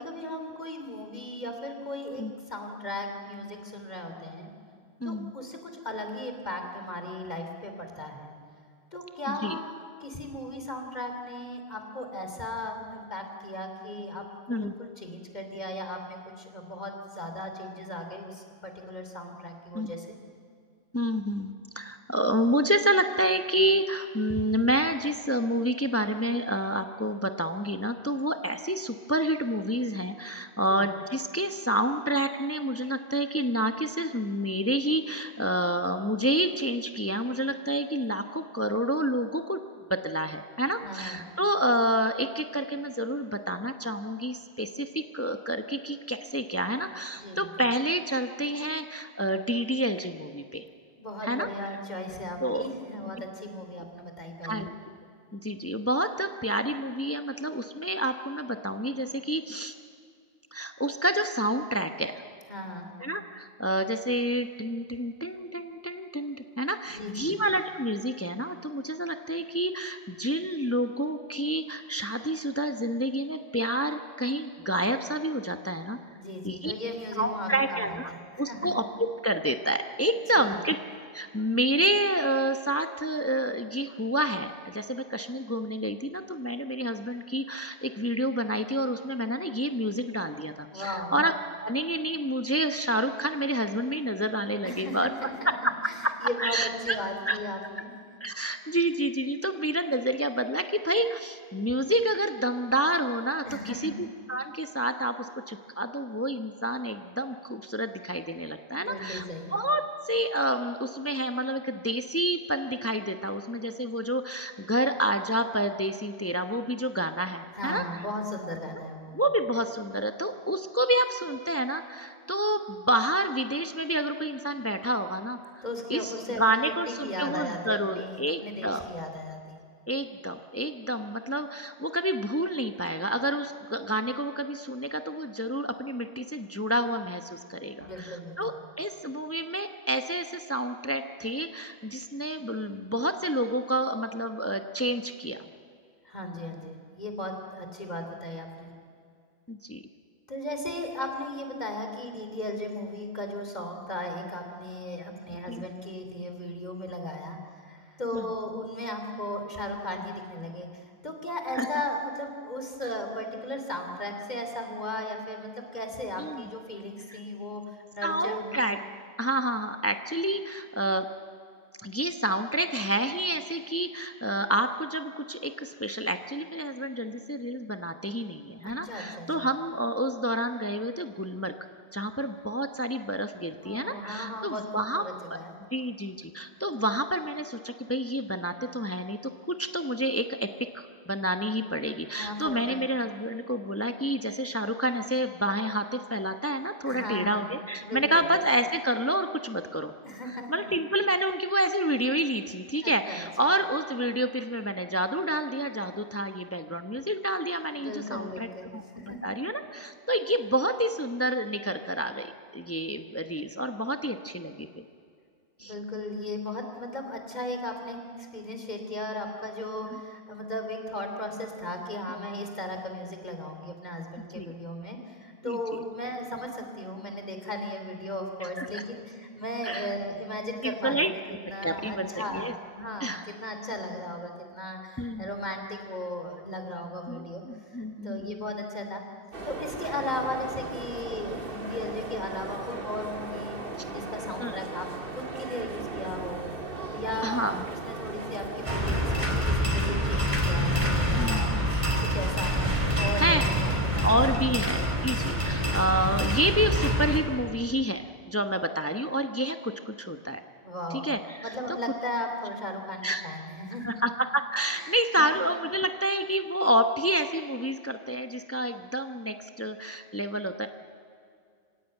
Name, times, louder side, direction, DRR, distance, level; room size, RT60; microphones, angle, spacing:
voice 1, 0.0-4.5 5.0-8.3 8.9-14.2 14.5-20.2 30.7-30.9 40.8-41.2 47.2-47.5 51.0-54.7 62.5-62.9 66.9-67.5 76.1-78.7 80.3-80.6 90.7-91.2 94.6-97.9 103.4-103.9 108.7-109.5 117.5-119.1 125.6-129.6 137.8-138.5 146.0-148.7 150.3-168.7 178.6-179.5 183.6-184.6 185.0-185.5 192.1-192.8 196.9-197.5 197.8-198.4 200.0-200.7 202.8-203.3 207.7-209.2 215.6-231.1 231.4-237.4 238.0-239.0 239.5-247.4 247.8-251.6 252.0-252.7 253.0-254.6 260.6-261.1 261.4-263.9 264.8-265.2, left 1 dB, 40° left, 4 dB, 3.2 m, -36 dB
voice 2, 5.0-5.3 9.3-9.6 14.5-14.7 19.7-19.9 20.9-39.6 39.9-50.6 51.2-51.5 52.4-52.6 54.4-54.7 55.3-59.7 60.5-62.1 63.0-76.0 76.4-76.7 77.2-80.8 81.1-91.3 91.6-95.1 96.0-97.0 97.3-97.4 98.2-109.2 109.5-118.1 118.4-118.5 119.1-125.4 125.9-128.9 129.9-145.4 149.5-149.8 155.5-155.7 158.1-158.3 161.5-161.7 166.2-166.5 167.1-167.2 168.0-168.8 169.2-171.1 171.8-181.5 181.9-185.0 185.3-185.4 185.7-189.2 189.5-190.5 190.7-199.9 200.5-208.8 209.2-214.8 215.6-215.7 224.3-224.5 225.4-225.8 228.4-228.8 229.6-229.9 230.6-231.4 231.6-232.5 233.0-233.2 235.0-235.3 237.1-238.4 244.4-244.5 247.2-247.6 251.2-251.7 253.2-253.5 254.0-260.4 260.9-261.5 263.0-263.3 263.8-270.7, right 1 dB, 15° left, 7 dB, 0.9 m, -29 dB
sound 1, 239.3-249.4, right 3 dB, 55° right, 1.8 m, -37 dB
sound 2, 248.7-257.2, equal, 30° right, 3.2 m, -26 dB
26.0 x 16.5 x 9.1 m, 2.2 s
omnidirectional pair, 1.1 m